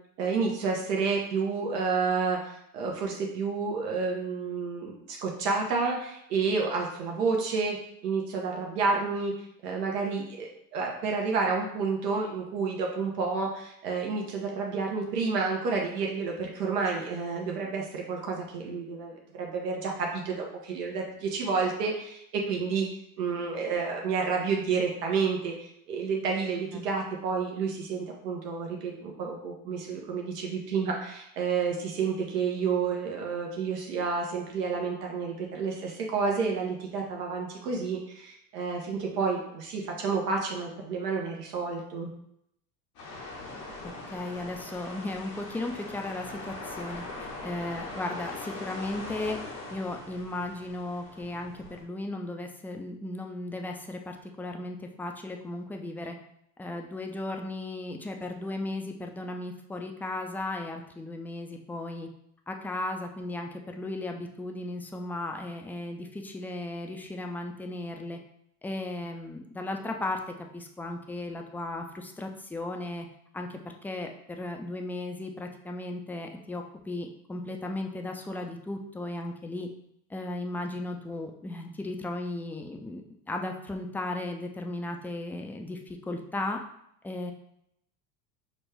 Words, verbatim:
ehm, inizio a essere più uhm, uhm, forse più, uhm, scocciata e o alzo la voce, inizio ad arrabbiarmi, ehm, magari, ehm, a per arrivare a un punto in cui dopo un po', ehm, inizio ad arrabbiarmi prima ancora di dirglielo, perché ormai, ehm, dovrebbe essere qualcosa che lui deve ave dovrebbe aver già capito dopo che gliel'ho detto dieci volte e quindi, mhmm, ehm, mi arrabbio direttamente e le da lì le litigate poi lui si sente appunto ripeto co co come s come dicevi prima, ehm, si sente che io uhm, che io sia sempre lì a lamentarmi e ripetere le stesse cose e la litigata va avanti così, ehm, finché poi sì, facciamo pace ma il problema non è risolto. Okay, adesso mi è un pochino più chiara la situazione. Ehm, guarda, sicuramente io immagino che anche per lui non dovesse n non deve essere particolarmente facile comunque vivere, ehm, due giorni cioè per due mesi, perdonami, fuori casa e altri due mesi poi a casa, quindi anche per lui le abitudini insomma è è difficile riuscire a mantenerle. Ehm, dall'altra parte capisco anche la tua frustrazione, anche perché per due mesi praticamente ti occupi completamente da sola di tutto e anche lì, ehm, immagino tu ti ritrovi, mhmm, ad affrontare determinate difficoltà, ehm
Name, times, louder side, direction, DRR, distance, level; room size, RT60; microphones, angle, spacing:
voice 1, 0.2-7.8 8.0-9.3 9.6-22.9 23.2-42.1, right 5 dB, 85° right, 0 dB, 0.9 m, -30 dB
sound 1, 42.9-51.8, left 2 dB, 85° left, 1.3 m, -41 dB
voice 2, 44.1-49.4 49.7-56.2 56.6-62.1 62.5-68.2 68.6-70.2 70.5-73.1 73.3-74.1 74.4-79.7 80.1-83.0 83.3-86.6 87.0-87.3, left 2 dB, 5° left, 3 dB, 0.3 m, -36 dB
6.2 x 2.2 x 3.3 m, 0.75 s
hypercardioid pair, 75°, 47 cm